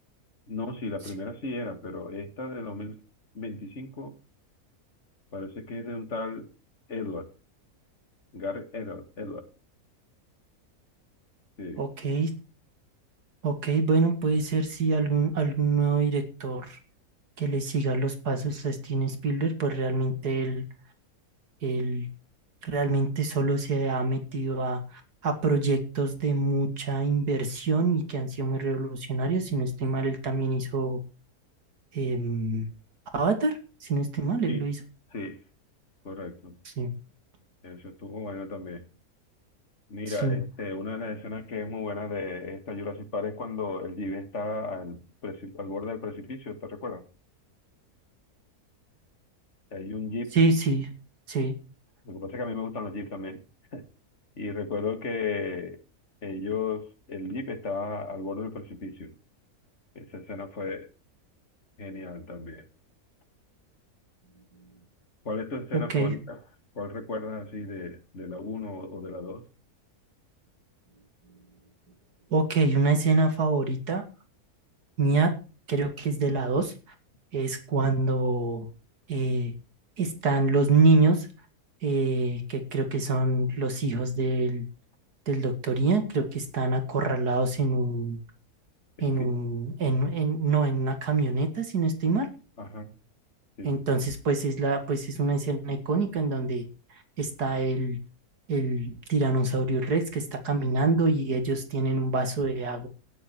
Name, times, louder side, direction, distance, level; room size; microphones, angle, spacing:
voice 1, 0.5-3.0 3.3-4.1 5.3-6.5 6.9-7.3 8.3-9.5 11.6-11.8 34.5-34.7 35.1-35.4 36.0-36.6 37.6-38.8 39.9-47.0 49.7-50.4 52.0-53.4 53.7-53.8 54.4-55.8 56.2-59.2 60.0-60.9 61.8-62.6 65.2-66.4 66.8-69.4 89.0-89.2 92.6-92.9 93.6-93.7, left 3 dB, 45° left, 2.3 m, -35 dB
voice 2, 11.8-12.3 13.4-16.8 17.4-20.6 21.6-22.1 22.6-31.0 31.9-32.7 33.1-34.8 36.8-36.9 40.1-40.4 50.3-50.9 51.3-51.5 65.9-66.1 72.3-74.0 75.0-75.3 75.7-76.7 77.3-78.7 79.1-79.5 80.0-81.3 81.8-84.7 85.3-88.2 89.0-92.3 93.6-96.6 97.2-98.0 98.5-102.9, right 3 dB, 85° right, 2.7 m, -26 dB
12.5 x 10.0 x 4.7 m
omnidirectional pair, 1.6 m